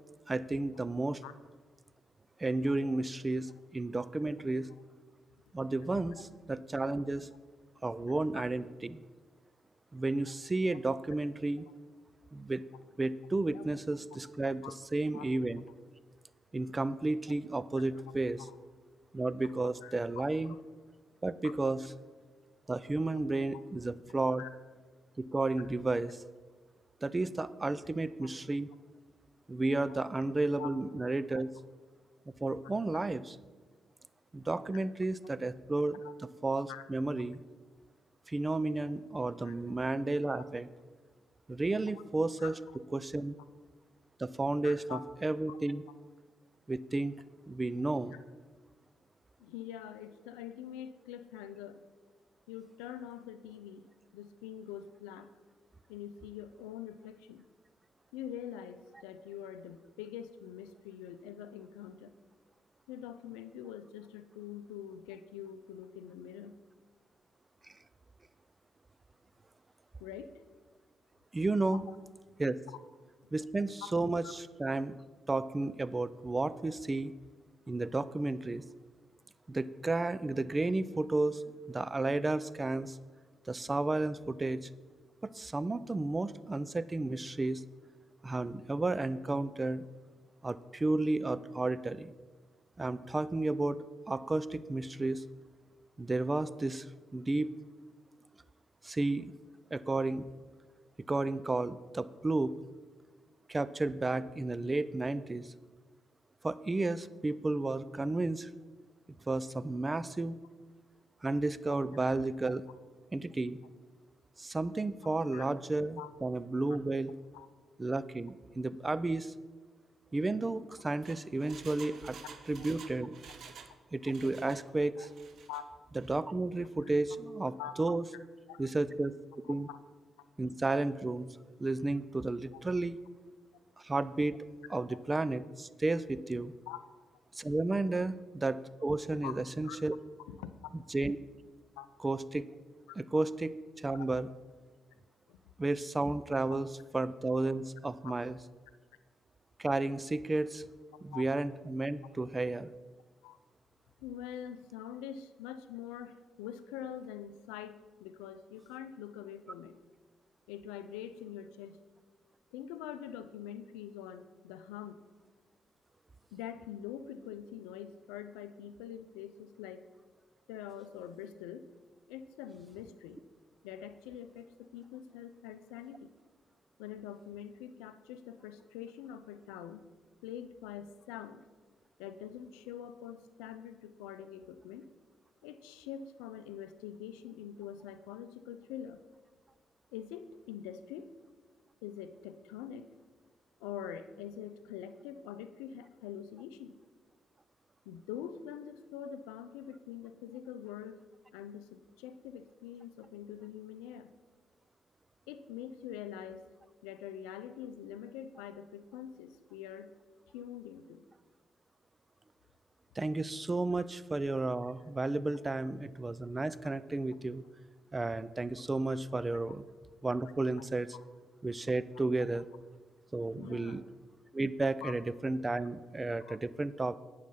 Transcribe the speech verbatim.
I think the most enduring mysteries in documentaries are the ones that challenges our own identity. When you see a documentary with where two witnesses describe the same event in completely opposite ways, not because they are lying, but because the human brain is a flawed recording device. That is the ultimate mystery. We are the unreliable narrators of our own lives. Documentaries that explore the false memory phenomenon or the Mandela effect really force us to question the foundation of everything we think we know. Yeah, it's the ultimate cliffhanger. You turn off the T V, the screen goes black, and you see your own reflection. You realize that you are the biggest mystery you'll ever encounter. The documentary was just a tool to get you to look in the mirror, right? You know, yes, we spend so much time talking about what we see in the documentaries. The, gra- the grainy photos, the LiDAR scans, the surveillance footage, but some of the most unsettling mysteries I have ever encountered are purely aud- auditory. I am talking about acoustic mysteries. There was this deep sea recording, recording called The Bloop, captured back in the late nineties. For years, people were convinced it was some massive undiscovered biological entity, something far larger than a blue whale lurking in the abyss, even though scientists eventually attributed it into earthquakes. The documentary footage of those researchers sitting in silent rooms listening to the literally heartbeat of the planet stays with you. It's a reminder that the ocean is essential giant acoustic, acoustic chamber where sound travels for thousands of miles, carrying secrets we aren't meant to hear. Well, sound is much more visceral than sight because you can't look away from it. It vibrates in your chest. Think about the documentaries on the hum, that low frequency noise heard by people in places like Taos or Bristol. It's a mystery that actually affects the people's health and sanity. When a documentary captures the frustration of a town plagued by a sound that doesn't show up on standard recording equipment, it shifts from an investigation into a psychological thriller. Is it industrial? Is it tectonic? Or is it collective auditory ha- hallucination? Those films explore the boundary between the physical world and the subjective experience of into the human air. It makes you realize that our reality is limited by the frequencies we are tuned into. Thank you so much for your uh, valuable time. It was a nice connecting with you, and thank you so much for your wonderful insights we shared together. So we'll meet back at a different time at a different topic.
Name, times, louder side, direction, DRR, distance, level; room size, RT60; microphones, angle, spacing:
voice 1, 0.3-1.2 2.4-4.7 5.5-7.3 7.8-9.0 9.9-11.6 12.3-12.6 13.0-14.6 14.9-15.6 16.5-18.4 19.1-20.5 21.2-21.8 22.7-24.4 25.2-26.2 27.0-28.7 29.5-31.5 32.4-33.4 34.3-36.0 36.4-37.4 38.3-40.7 41.5-42.6 42.9-43.4 44.2-45.8 46.7-47.1 47.5-48.1 71.3-71.8 72.4-72.6 73.3-75.0 75.3-77.1 77.7-78.6 79.5-81.4 81.7-83.0 83.5-84.7 85.2-87.6 88.2-89.8 90.4-92.1 92.8-93.8 94.1-95.2 96.0-96.9 97.1-97.5 98.8-99.3 99.7-100.3 101.1-102.5 103.5-105.5 106.4-108.5 109.3-110.4 111.2-112.7 113.1-113.6 114.4-117.1 117.8-119.3 120.1-122.2 122.5-123.1 123.9-125.1 126.0-128.0 128.6-129.1 129.5-129.7 130.4-131.3 131.6-133.0 133.8-134.4 134.7-136.5 137.4-140.0 140.9-141.2 142.0-142.4 143.0-144.3 145.6-146.7 146.9-148.4 149.6-150.6 151.0-152.7 213.0-217.4 217.9-219.6 220.0-221.0 221.4-222.4 223.1-223.8 224.3-227.0, right 2 dB, 30° right, 16 dB, 0.4 m, -32 dB
voice 2, 19.8-20.2 20.5-20.6 21.4-21.5 23.1-23.2 23.5-23.6 24.4-24.5 29.8-30.0 30.6-30.7 35.2-35.3 36.0-36.1 36.7-36.8 39.4-39.5 40.3-40.4 42.4-42.5 44.6-45.0 45.5-45.6 49.4-51.8 52.5-53.9 54.1-55.3 55.9-57.5 58.1-62.1 62.9-66.5 70.0-70.3 71.7-71.8 72.7-72.8 74.2-74.3 115.3-115.4 116.0-116.1 117.3-117.5 122.6-122.7 125.0-125.1 125.5-125.6 127.6-127.7 128.5-128.6 129.5-129.8 134.9-135.0 136.7-136.8 138.0-138.1 139.2-139.3 139.6-139.8 140.3-140.5 141.8-141.9 145.3-145.4 148.0-148.1 151.1-151.2 153.2-153.4 154.0-159.8 160.5-161.8 162.5-165.0 166.3-169.9 170.5-171.7 172.1-173.2 173.6-176.1 176.8-179.8 180.2-181.4 182.0-184.9 185.4-189.0 189.9-191.1 191.8-192.9 193.6-196.7 197.9-201.0 201.3-204.1 205.3-206.4 206.8-209.9 210.3-211.0 218.9-219.0 223.4-223.8 224.8-224.9 226.2-226.4, left 10 dB, 85° left, 12 dB, 0.4 m, -45 dB
Engine, 120.8-123.8 124.0-124.6 125.1-125.6 126.0-126.1, right 6 dB, 65° right, 0.8 m, -51 dB
9.2 x 6.4 x 5.6 m, 1.4 s
hypercardioid pair, 45°, 0 cm